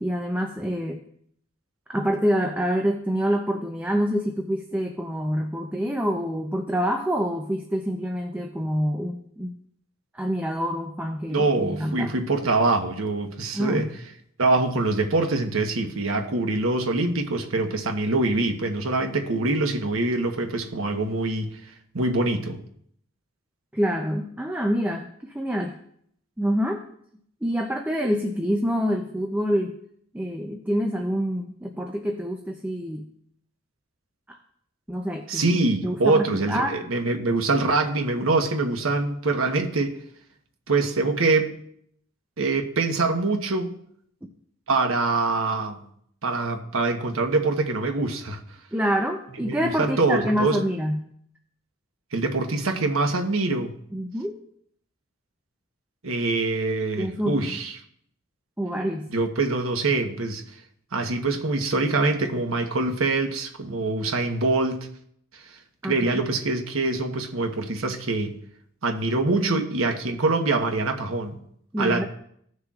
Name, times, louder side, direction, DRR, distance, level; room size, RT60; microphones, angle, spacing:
voice 1, 0.0-1.0 1.9-9.5 10.1-12.1 13.5-13.9 23.7-25.8 26.4-26.8 27.4-29.8 30.1-33.1 34.3-34.4 34.9-35.4 35.8-36.8 48.7-51.1 53.9-54.4 57.0-57.6 58.6-59.1 65.8-66.2 71.7-72.0, equal, 10° right, 2 dB, 0.6 m, -26 dB
voice 2, 11.3-13.9 14.4-21.5 21.9-22.6 35.3-40.0 40.7-41.5 42.4-43.8 44.7-45.8 46.2-48.4 49.5-50.6 52.1-53.7 56.0-57.7 59.1-60.4 60.9-64.9 65.8-68.4 68.8-71.4 71.8-72.1, right 3 dB, 85° right, 4 dB, 1.1 m, -24 dB
16.5 x 6.4 x 2.4 m, 0.68 s
head